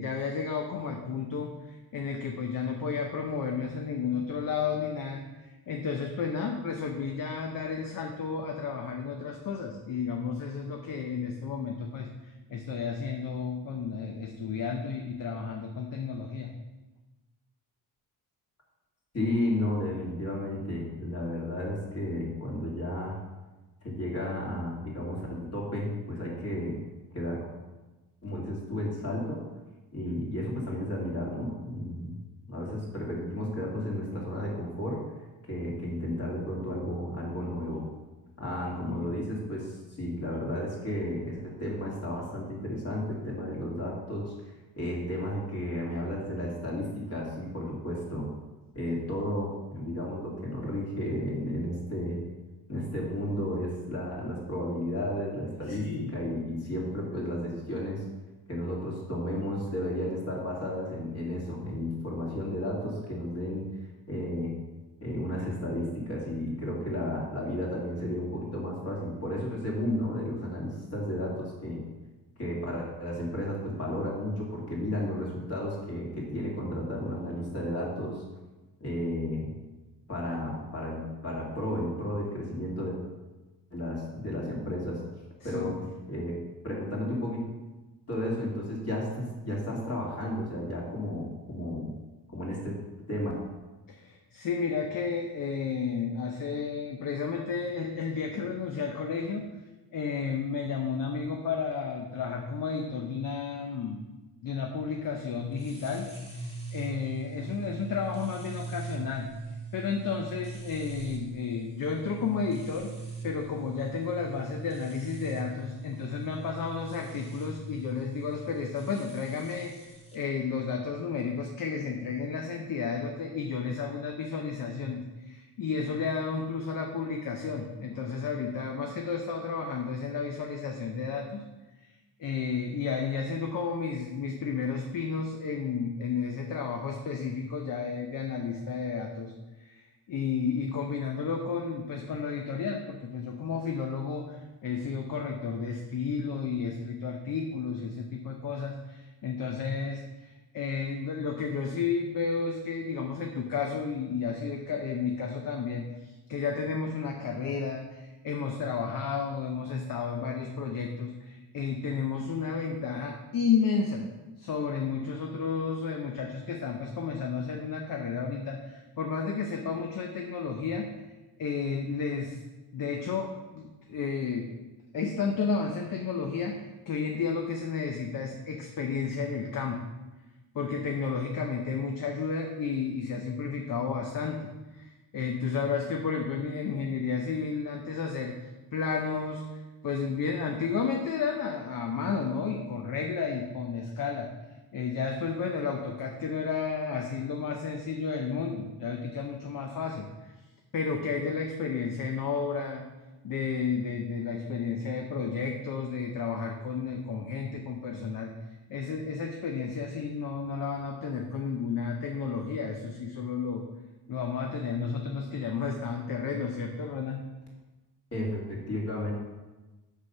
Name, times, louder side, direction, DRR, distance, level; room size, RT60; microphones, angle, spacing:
voice 1, 0.0-16.5 38.9-39.2 55.7-56.1 85.4-85.7 93.9-99.5 99.9-104.0 104.4-106.1 106.7-109.3 109.7-112.9 113.2-131.4 132.2-139.3 139.6-164.1 164.4-170.9 171.4-172.4 172.7-174.5 174.9-179.9 180.5-184.5 184.7-194.3 194.7-200.3 200.7-202.9 203.2-208.3 208.7-213.6 214.1-217.2, left 6 dB, 55° left, 3 dB, 0.8 m, -32 dB
voice 2, 19.1-23.2 23.8-26.8 27.1-27.5 28.2-29.4 29.9-32.2 32.5-35.0 35.5-37.9 38.4-39.7 40.0-44.3 44.8-48.3 48.7-52.2 52.7-58.0 58.5-63.6 64.1-64.5 65.0-71.8 72.4-78.2 78.8-79.5 80.1-83.0 83.7-85.0 85.4-85.8 86.1-86.4 86.6-87.4 88.1-91.9 92.3-92.8 93.1-93.3 218.1-219.1, left 1 dB, 35° left, -3 dB, 2.7 m, -33 dB
sound 1, 105.5-120.2, right 4 dB, 15° left, 1.8 m, -41 dB
6.3 x 5.7 x 5.5 m, 1.1 s
cardioid pair, 115°, 40 cm